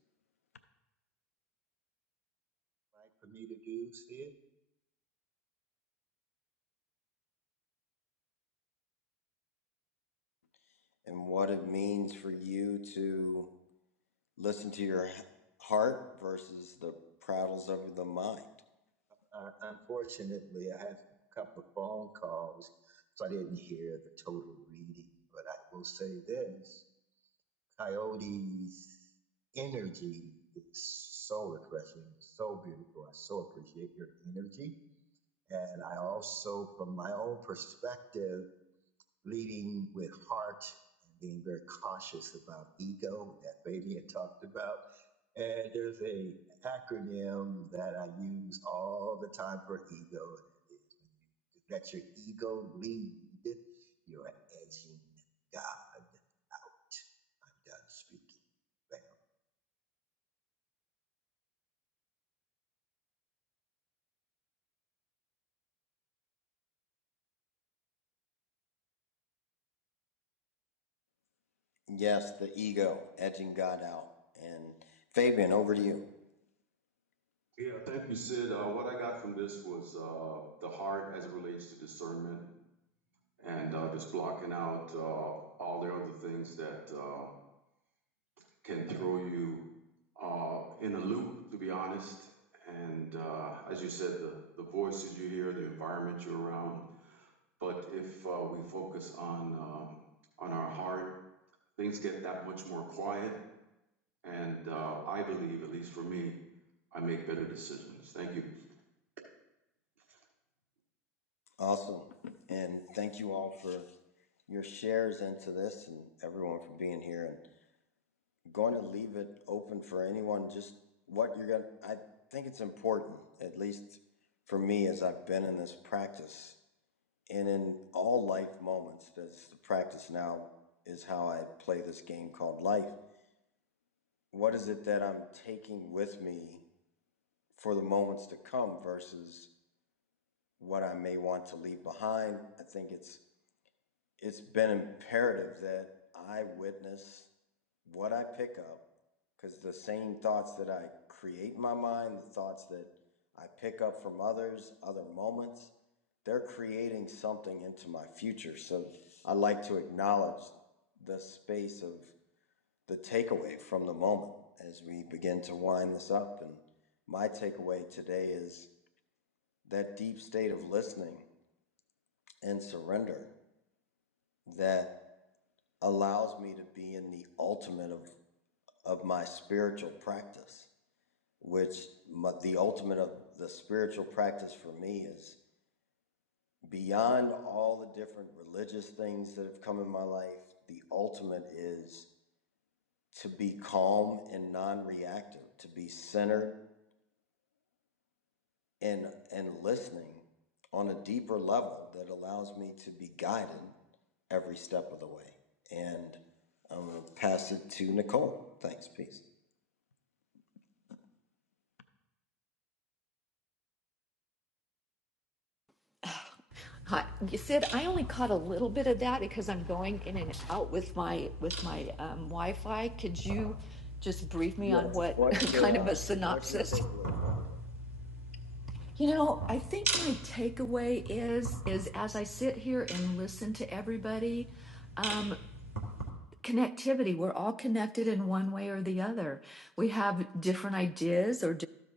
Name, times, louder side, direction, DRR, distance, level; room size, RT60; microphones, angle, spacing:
voice 1, 2.9-4.3 19.3-21.0 21.4-25.1 25.3-26.8 27.8-29.1 29.5-34.7 35.5-38.5 39.2-40.7 41.1-45.0 45.3-46.3 46.6-50.4 50.7-50.8 51.7-55.2 55.5-56.1 56.5-57.0 57.7-58.2 58.9-59.0, right 6 dB, 30° right, 11 dB, 0.7 m, -42 dB
voice 2, 11.1-13.5 14.4-15.2 15.6-16.9 17.2-18.4 71.9-74.1 74.3-74.7 75.1-76.0 111.6-113.9 114.5-117.4 118.5-120.7 121.1-122.0 122.3-123.8 124.5-126.5 127.3-130.5 130.9-132.9 134.3-136.6 137.6-139.5 140.6-142.4 142.7-143.2 144.2-145.9 146.1-147.2 147.9-148.8 149.4-152.9 153.4-155.7 156.3-160.5 161.0-162.0 162.9-164.3 164.6-166.6 167.1-168.7 169.7-171.2 172.4-173.2 174.5-174.9 175.8-178.0 178.8-180.7 181.4-185.3 186.6-190.4 190.7-192.0 193.1-196.5 198.8-200.2 200.7-203.7 204.3-205.3 205.7-206.2 206.7-208.3 208.6-209.2 224.7-224.9 225.2-226.0 226.2-227.6, left 6 dB, 75° left, 9 dB, 0.4 m, -34 dB
voice 3, 77.6-82.4 83.4-87.3 88.6-89.6 90.2-97.3 97.6-100.0 100.4-101.0 101.8-103.4 104.2-106.3 106.9-108.6 110.1-110.2, right 4 dB, 75° right, -5 dB, 1.3 m, -38 dB
voice 4, 216.0-226.8 229.0-235.4 236.4-241.7, equal, ahead, 11 dB, 0.3 m, -34 dB
sound 1, 216.5-236.1, right 1 dB, 90° right, 1.5 m, -40 dB
13.0 x 5.1 x 3.6 m, 0.90 s
figure-of-eight pair, 75°, 8 cm